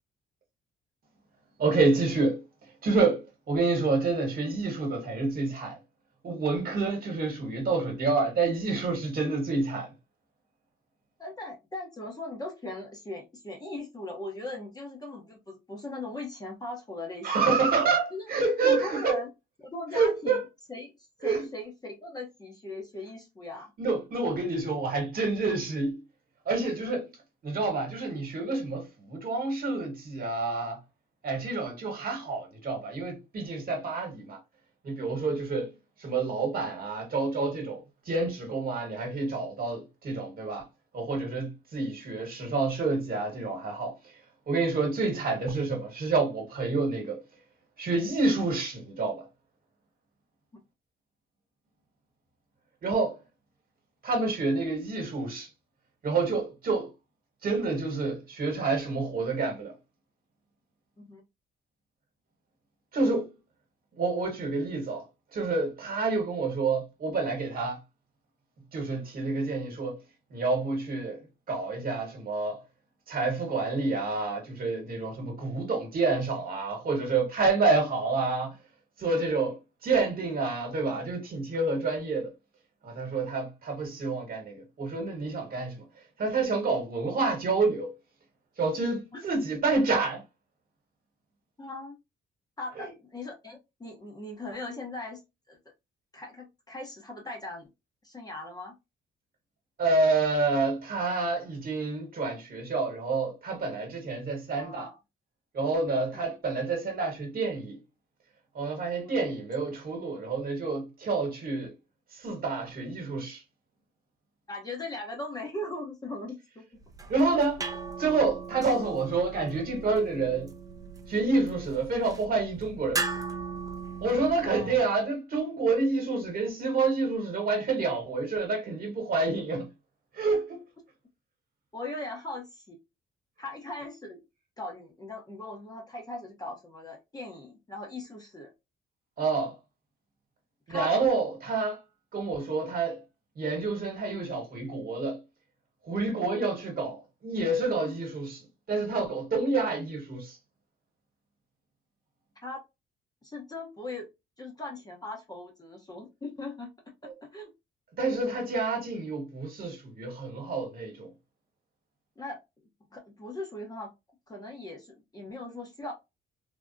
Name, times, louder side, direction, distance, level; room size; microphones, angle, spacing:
voice 1, 1.6-2.4 2.8-5.8 6.2-9.9 17.2-19.2 19.9-20.4 21.2-21.4 23.8-26.0 26.4-27.1 27.4-30.8 31.2-34.4 34.8-35.7 36.0-40.6 40.9-44.2 44.5-47.2 47.8-49.3 52.8-53.2 54.0-55.5 56.0-56.9 57.4-59.8 62.9-63.3 64.0-65.0 65.3-67.8 68.7-70.0 70.3-71.2 71.5-72.6 73.1-78.6 79.0-82.3 82.8-85.8 86.2-87.9 88.6-90.2 92.8-92.9 99.8-104.9 105.5-107.8 108.5-111.7 112.1-113.4 117.1-117.7 118.0-120.5 121.1-123.0 124.0-129.7 130.1-130.6 139.2-139.5 140.7-141.8 142.1-143.0 143.4-145.2 145.8-150.4 157.0-157.1 158.0-161.1, right 3 dB, 45° right, 1.2 m, -28 dB
voice 2, 11.2-17.3 18.1-18.3 18.6-19.3 19.6-20.4 20.7-20.9 21.2-23.7 61.0-61.2 89.1-89.2 91.6-92.0 92.6-95.2 95.5-95.6 96.1-97.7 98.0-98.7 104.5-105.0 105.9-106.2 109.0-109.2 114.5-116.6 121.6-121.8 124.4-124.8 131.7-132.7 133.4-134.2 134.6-138.5 140.7-140.9 152.4-152.6 153.2-154.1 154.4-156.7 157.0-157.5 162.2-162.4 162.9-163.9 164.3-165.9, left 2 dB, 20° left, 0.7 m, -39 dB
sound 1, 116.8-124.8, right 4 dB, 15° right, 0.4 m, -38 dB
3.5 x 2.0 x 2.5 m
cardioid pair, 140°, 21 cm